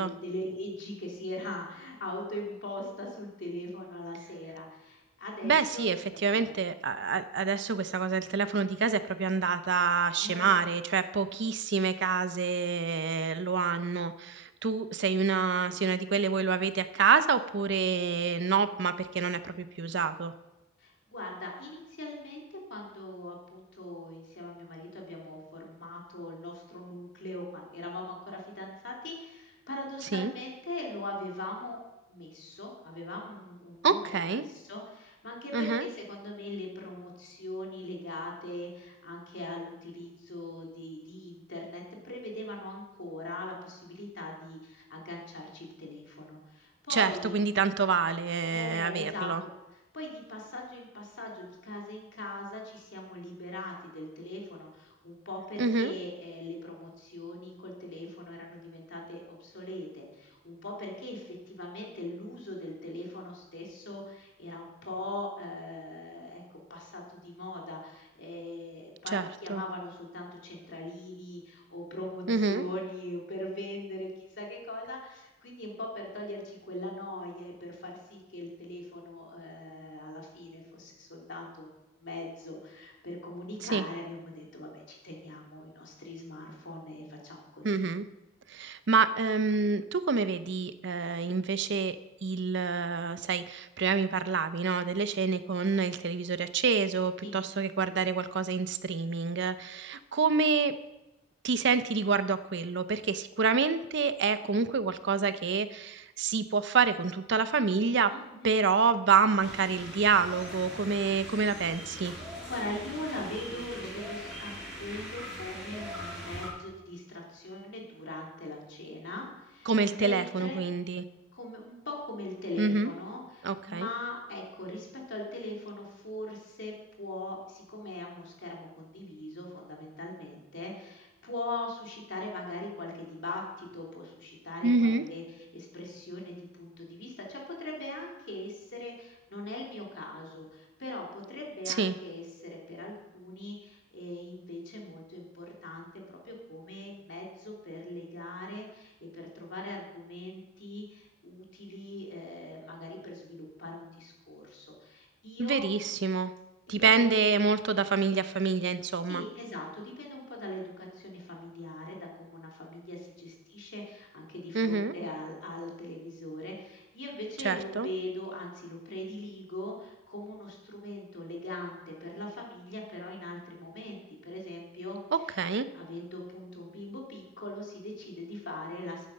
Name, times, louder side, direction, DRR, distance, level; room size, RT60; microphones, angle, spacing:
voice 1, 0.0-6.6 10.2-10.7 20.8-31.8 32.1-34.1 34.3-47.3 48.5-49.3 49.9-66.4 66.7-81.7 82.0-87.8 97.2-97.4 108.1-108.5 112.5-120.6 121.3-135.2 135.5-155.7 156.7-157.3 159.1-175.0 175.7-179.1, left 1 dB, 70° left, -1 dB, 3.4 m, -41 dB
voice 2, 5.4-20.3 30.1-30.3 33.8-34.4 35.5-35.9 46.9-49.4 55.6-55.9 69.1-69.6 72.3-72.6 83.7-83.8 87.6-88.0 88.5-100.7 101.4-108.1 108.4-112.1 119.7-121.0 122.6-122.9 123.4-123.9 134.6-135.0 141.7-141.9 155.4-156.3 156.7-159.2 164.5-165.0 167.4-167.9 175.1-175.7, right 5 dB, 65° right, 13 dB, 0.6 m, -27 dB
sound 1, 109.4-116.5, equal, 5° right, 4.7 m, -42 dB
10.5 x 9.4 x 6.7 m, 1.0 s
head